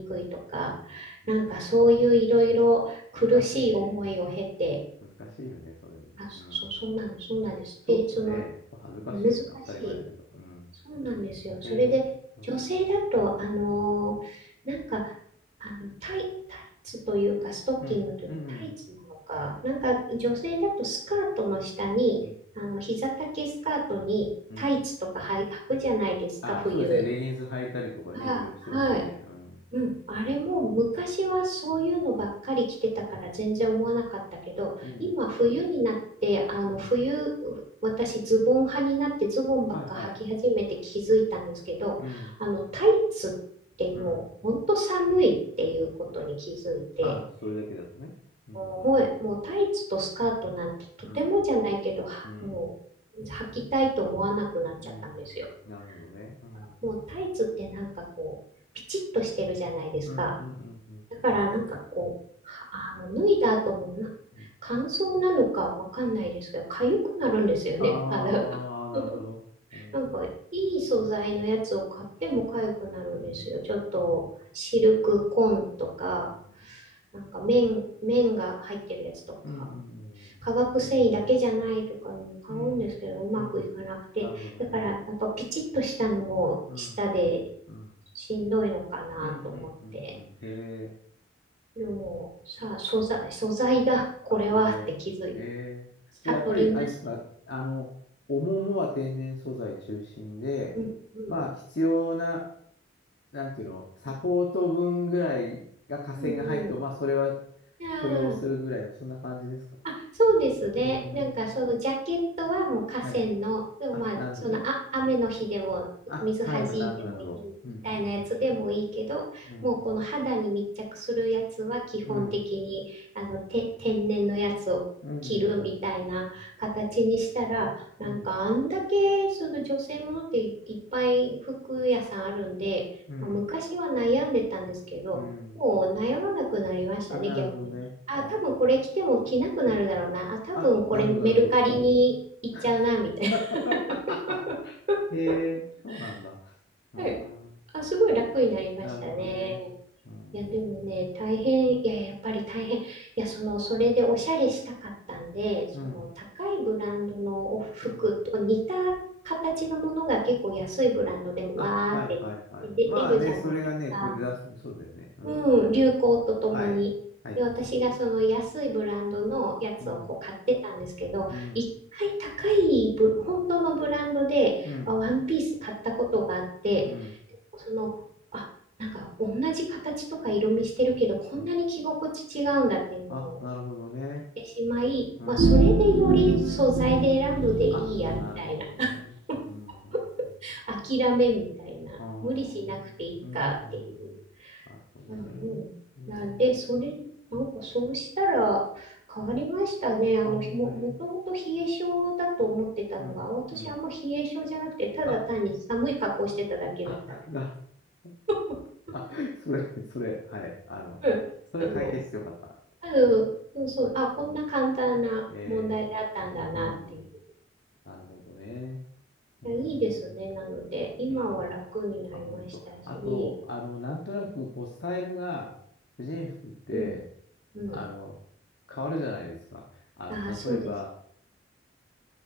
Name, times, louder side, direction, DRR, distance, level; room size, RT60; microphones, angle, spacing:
voice 1, 0.0-4.8 6.2-8.4 9.0-9.4 9.8-10.0 10.8-12.0 12.4-15.1 15.6-16.6 17.1-18.1 18.5-19.0 19.3-22.2 22.6-24.3 24.6-27.0 28.2-29.0 29.7-34.2 34.5-37.6 37.8-43.3 43.8-47.1 48.5-50.7 51.0-52.7 53.1-55.5 56.8-58.4 58.9-60.3 61.2-62.1 62.4-64.1 64.6-68.5 68.9-69.1 69.7-74.2 74.5-76.3 76.6-76.8 77.1-79.1 80.4-87.4 88.1-90.1 91.8-95.4 96.2-96.9 100.7-100.9 101.1-101.4 106.2-106.7 107.8-108.4 109.8-109.9 110.2-115.9 116.2-117.5 117.8-124.8 125.2-132.8 133.2-135.2 135.5-137.8 138.1-142.2 142.4-143.3 144.3-144.4 144.9-145.0 145.3-145.4 145.9-146.1 147.0-147.2 147.7-149.7 150.3-158.9 159.2-162.2 162.6-163.4 163.9-164.2 165.2-166.9 167.4-170.3 170.6-176.8 177.5-178.0 178.3-178.4 178.8-183.4 184.4-189.0 189.3-189.4 189.9-190.0 190.4-194.1 194.4-194.6 195.1-195.6 196.1-197.1 197.3-207.2 208.3-208.6 211.0-211.2 211.6-211.9 212.8-217.0 219.4-223.3 226.7-226.9 227.5-227.8 230.1-230.6, right 1 dB, 40° right, 1 dB, 2.2 m, -27 dB
voice 2, 3.3-3.9 5.0-6.7 7.9-9.3 9.7-10.7 11.6-12.0 13.7-13.8 17.8-18.0 18.2-18.8 22.2-22.3 24.5-24.7 26.4-29.6 34.8-35.1 36.6-36.9 39.7-40.1 42.0-42.3 43.9-44.2 46.1-46.2 47.0-48.1 48.5-48.9 51.0-51.2 52.2-52.6 54.8-55.4 55.6-56.8 60.0-61.2 64.3-64.5 67.8-69.4 69.7-70.0 73.1-73.6 79.4-80.3 80.8-81.0 82.5-82.8 83.3-83.6 84.2-84.8 86.7-87.0 87.7-87.9 89.2-90.9 94.5-94.9 95.4-95.9 96.2-97.2 97.5-97.9 98.3-100.7 101.3-102.5 103.3-105.6 105.9-107.4 108.0-109.6 110.8-111.4 113.0-113.2 113.9-114.6 116.1-118.1 119.5-119.7 122.1-122.4 125.0-125.6 128.0-128.3 133.1-133.5 135.1-135.5 137.1-138.5 140.5-141.6 142.5-142.7 143.3-144.4 144.6-144.7 145.1-146.5 146.9-147.5 148.8-149.6 150.0-150.5 155.7-156.0 157.8-158.0 161.6-165.4 166.5-166.8 167.2-167.4 169.8-170.1 171.3-171.6 174.6-174.9 176.8-177.1 181.3-181.5 183.1-184.2 185.2-185.5 187.7-187.8 188.2-188.9 189.5-190.0 192.0-192.9 193.2-194.2 194.7-196.4 200.2-200.9 203.0-203.2 203.5-203.7 205.0-205.2 206.8-207.5 208.9-211.0 211.5-212.5 215.3-215.9 216.5-217.0 217.9-218.8 219.4-220.0 221.1-221.4 222.1-222.6 222.9-225.5 226.0-227.0 227.7-228.2 228.7-229.6 230.0-230.9, left 2 dB, 65° left, -1 dB, 0.9 m, -35 dB
sound 1, 185.4-188.2, right 3 dB, 80° right, 0.7 m, -23 dB
11.0 x 5.5 x 2.5 m, 0.63 s
head